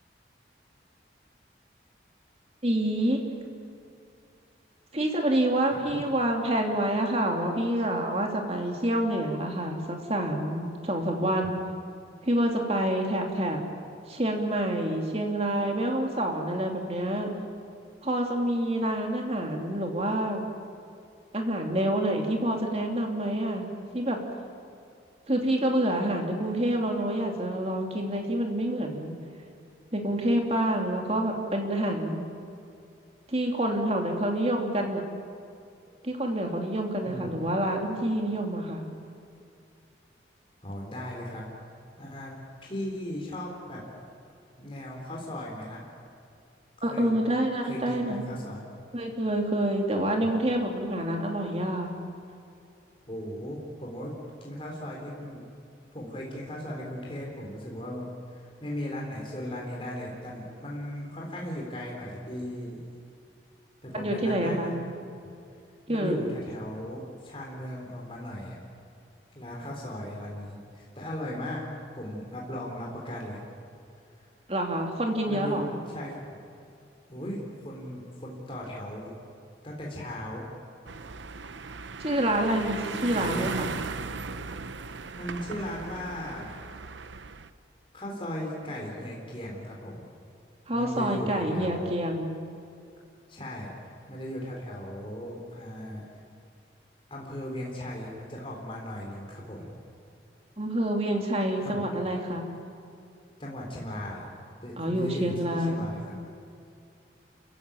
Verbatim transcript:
สีพี่จะพอดีว่าพี่วางแผนไว้อะค่ะว่าพี่อะว่าจะไปเที่ยวเหนืออะค่ะสักสามสองสามวันพี่ว่าจะไปแถบแถบเชียงใหม่เชียงรายแม่ฮ่องสอนอะไรแบบเนี้ยพอจะมีร้านอาหารหรือว่าอาหารแนวไหนที่พอจะแนะนำไหมอะที่แบบคือพี่ก็เบื่ออาหารในกรุงเทพแล้วเน้อยอยากจะลองกินอะไรที่มันไม่เหมือนในกรุงเทพบ้างแล้วก็แบบเป็นอาหาร ที่คนแถวนั้นเขานิยมกันที่คนเหนือเขานิยมกันนะคะหรือว่าร้านที่นิยมอะค่ะอ๋อได้เลยครับอ่าพี่ชอบแบบแนวข้าวซอยไหมล่ะเออเออเคยได้นะได้เคยกินไหมนะข้าวซอยเคยเคยเคยแต่ว่าในกรุงเทพแบบมันหาร้านอร่อยยากโอ้โหผมว่ากินข้าวซอยที่ผมเคยกินข้าวซอยในกรุงเทพผมรู้สึกว่าแบบไม่มีร้านไหนสู้ร้านนี้ได้เลยแต่มันค่อนข้างจะอยู่ไกลหน่อยพี่แต่ผมแนะมันอยู่ที่ไหนนำเลยอะคะอยู่มันอยู่แถวๆชานเมืองออกมาหน่อยอะร้านข้าวซอยร้านนี้แต่อร่อยมากผมรับรองรับประกันเลยเหรอคะคนกินมันอยู่เยอะเหรอใช่ครับ อุ้ยคนคนต่อแถวตั้งแต่เช้าชื่อร้านอะไรมีชื่อร้านไหมคะมันชื่อร้านว่าข้าวซอยไก่เฮียเกียงครับผมข้าวซอยมันจะอยู่ไก่เฮียเกียงใช่มันจะอยู่แถวแถวอ่าอำเภอเวียงชัยจะออกมาหน่อยหนึ่งครับผมอำเภอเวียงชัยจังหวัดอะไรคะจังหวัดเชียงรายจะอ๋ออยู่จะอยู่ที่เชียงรายเชียงรายครับ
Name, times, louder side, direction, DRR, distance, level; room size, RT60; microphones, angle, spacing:
voice 1, 2.6-3.2 4.9-11.6 12.2-13.6 14.1-17.3 18.0-20.4 21.3-23.7 23.9-24.2 25.3-29.2 29.9-32.2 33.3-35.0 36.0-38.8 46.8-48.2 48.9-51.9 63.9-64.8 65.9-66.2 74.5-75.8 82.0-83.7 90.7-92.3 100.6-102.5 104.8-105.8, right 1 dB, 35° right, 2 dB, 3.0 m, -27 dB
voice 2, 37.1-37.6 40.6-41.4 42.0-43.8 44.6-45.8 46.9-47.1 47.6-48.6 53.1-55.4 55.9-62.8 63.8-64.7 65.9-68.6 69.3-71.6 71.9-73.4 75.3-75.6 75.9-76.3 77.1-79.1 79.6-80.4 85.2-86.6 87.9-90.0 90.7-91.9 93.3-93.7 94.1-96.1 97.1-99.7 101.6-101.8 103.4-104.3 104.6-106.3, left 1 dB, 30° left, -2 dB, 3.8 m, -37 dB
sound 1, 80.9-87.5, right 4 dB, 85° right, 0.8 m, -37 dB
28.5 x 16.0 x 9.1 m, 2.5 s
head